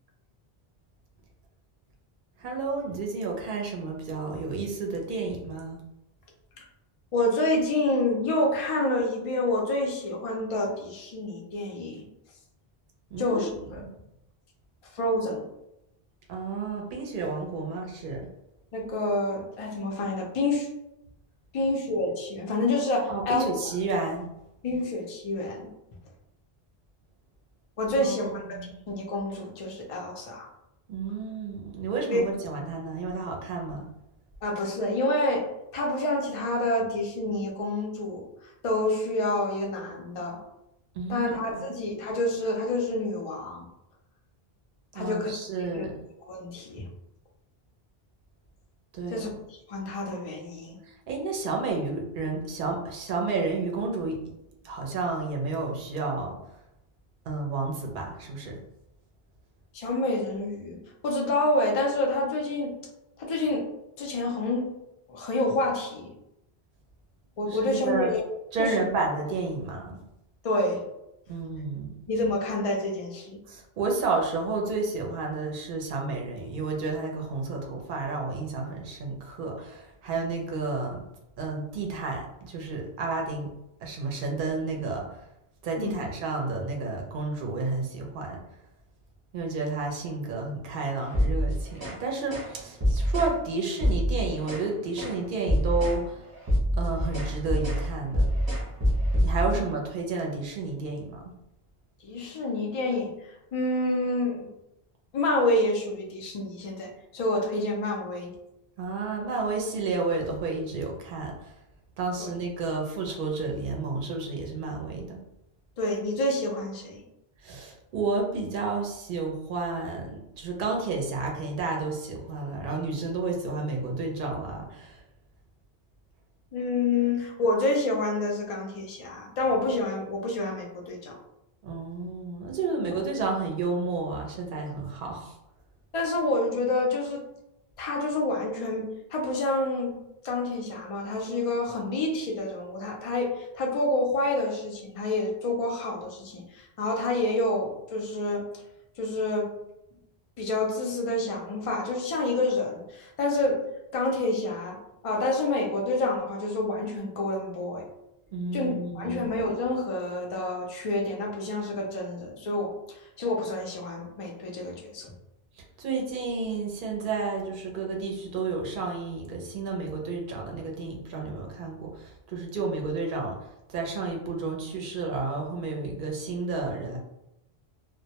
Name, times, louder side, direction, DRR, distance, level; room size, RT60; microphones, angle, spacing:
voice 1, 2.4-5.8 13.1-13.5 13.8-13.9 16.3-18.3 23.1-24.3 27.9-28.7 30.9-33.9 40.9-41.7 44.9-46.0 48.9-49.3 50.9-54.2 54.6-56.4 57.3-58.6 67.5-68.1 68.5-70.0 71.3-72.0 73.5-81.0 81.4-83.5 83.8-85.2 85.6-88.4 89.3-96.2 96.7-98.3 99.2-101.3 108.8-111.5 112.0-115.2 117.4-125.0 131.6-135.3 158.3-159.3 165.8-173.4 173.7-177.0, right 3 dB, 60° right, 0 dB, 0.7 m, -31 dB
voice 2, 7.1-12.0 13.2-13.8 14.9-15.4 18.7-20.7 21.5-23.5 24.6-25.7 27.8-28.6 28.9-30.5 32.1-32.2 34.4-35.5 35.7-40.4 41.1-43.7 44.9-45.3 45.6-45.8 46.3-46.9 49.1-49.3 49.7-50.8 59.7-60.8 61.0-62.7 63.2-63.7 64.0-64.7 65.1-66.1 67.4-68.2 68.6-68.7 70.4-70.8 72.1-73.4 85.8-86.0 102.0-103.1 103.5-104.5 105.1-108.3 112.2-112.3 115.8-117.0 126.5-131.2 135.9-137.2 137.8-140.0 140.2-148.5 149.0-149.5 150.4-153.6 153.9-154.8 155.0-157.8 158.5-165.1, left 2 dB, 45° left, 0 dB, 0.4 m, -28 dB
sound 1, 91.1-92.0 92.3-92.5 92.8-93.3 93.7-94.7 95.0-95.2 95.5-96.0 96.3-99.6, equal, 25° right, 0.6 m, -26 dB
2.1 x 2.1 x 2.7 m, 0.85 s
omnidirectional pair, 1.0 m